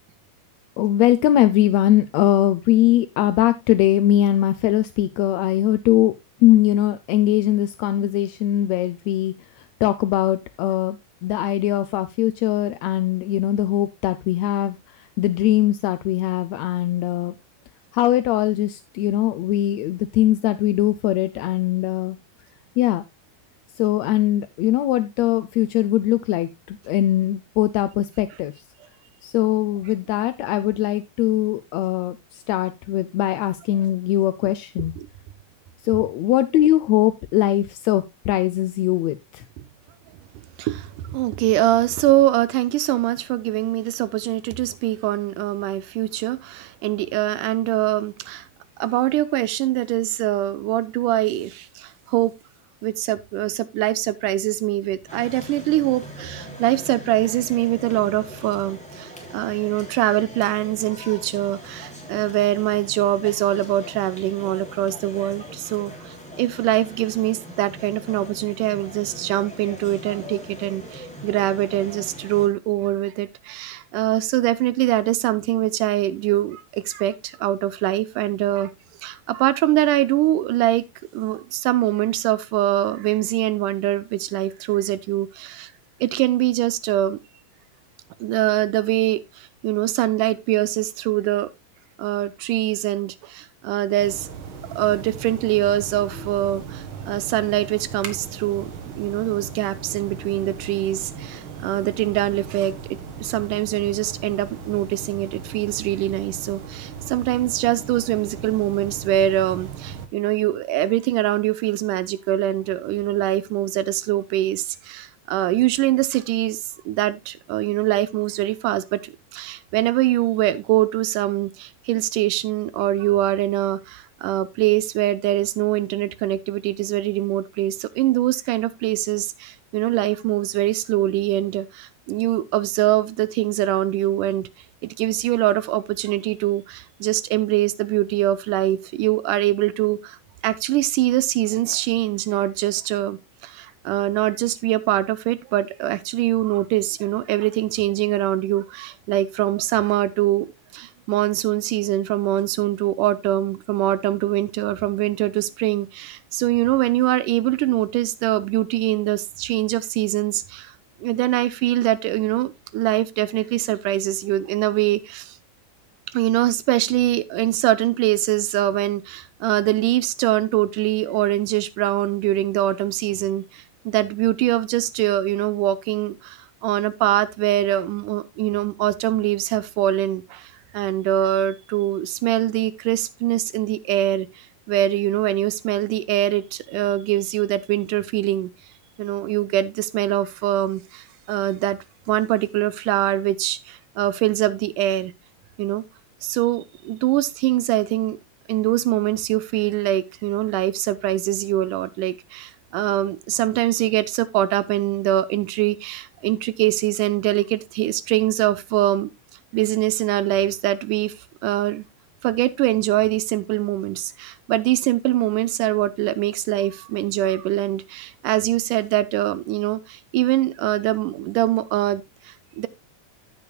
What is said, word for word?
Welcome, everyone. Uh, we are back today. Me and my fellow speaker are here to, mm, you know, engage in this conversation where we talk about uh, the idea of our future and, you know, the hope that we have, the dreams that we have, and uh, how it all just, you know, we, the things that we do for it. And uh, yeah, so, and you know what the future would look like t- in both our perspectives. So, with that, I would like to uh, start with by asking you a question. So, what do you hope life surprises you with? Okay, uh, so uh, thank you so much for giving me this opportunity to speak on uh, my future, and uh, and um, about your question, that is, uh, what do I hope with sup- uh, sup- life surprises me with? I definitely hope life surprises me with a lot of uh, uh, you know travel plans in future, uh, where my job is all about traveling all across the world. So if life gives me s- that kind of an opportunity, I will just jump into it and take it and grab it and just roll over with it. Uh, so definitely that is something which I do expect out of life. And uh, apart from that, I do like uh, some moments of uh, whimsy and wonder which life throws at you. It can be just uh, the the way you know sunlight pierces through the uh, trees, and uh, there's uh, different layers of uh, uh, sunlight which comes through you know those gaps in between the trees. Uh, the Tyndall effect, it sometimes when you just end up noticing it, it feels really nice. So sometimes just those whimsical moments where um, you know you everything around you feels magical, and uh, you know life moves at a slow pace. Uh, usually in the cities, that uh, you know life moves very fast, but whenever you we- go to some hill station, or you are in a uh, place where there is no internet connectivity, it is a very remote place. So in those kind of places, you know life moves very slowly, and uh, you observe the things around you, and it gives you a lot of opportunity to just embrace the beauty of life. You are able to actually see the seasons change, not just uh, uh, not just be a part of it, but actually you notice you know everything changing around you, like from summer to monsoon season, from monsoon to autumn, from autumn to winter, from winter to spring. So you know when you are able to notice the beauty in the s- change of seasons, then I feel that uh, you know life definitely surprises you in a way. You know especially in certain places, uh, when uh, the leaves turn totally orangish brown during the autumn season, that beauty of just uh, you know walking on a path where um, you know autumn leaves have fallen, and uh, to smell the crispness in the air, where you know when you smell the air, it uh, gives you that winter feeling. You know you get the smell of um, uh, that one particular flower which uh, fills up the air, you know so those things, I think, in those moments you feel like you know life surprises you a lot. Like um, sometimes you get so caught up in the intri- intricacies and delicate th- strings of um, business in our lives, that we f- uh, forget to enjoy these simple moments. But these simple moments are what li- makes life enjoyable. And as you said that uh, you know even uh, the the uh,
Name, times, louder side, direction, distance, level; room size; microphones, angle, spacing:
voice 1, 0.8-6.1 6.4-9.3 9.8-17.3 17.9-22.2 22.8-23.0 23.8-28.5 29.2-34.9 35.8-39.4, left 13 dB, 80° left, 1.5 m, -21 dB
voice 2, 40.6-48.5 48.8-52.3 52.8-78.7 79.0-80.8 81.1-85.7 86.0-87.2 88.2-91.5 92.0-94.3 94.8-102.7 103.2-134.5 134.8-140.2 140.4-160.7 161.0-165.4 166.1-188.5 189.0-191.8 192.1-195.1 195.6-195.8 196.2-198.2 198.5-209.1 209.5-211.1 211.4-211.9 212.2-222.7, right 15 dB, 90° right, 2.2 m, -23 dB
sound 1, 55.1-72.5, equal, ahead, 2.7 m, -40 dB
sound 2, 94.0-110.1, right 6 dB, 50° right, 1.8 m, -37 dB
15.0 x 7.2 x 2.2 m
omnidirectional pair, 3.6 m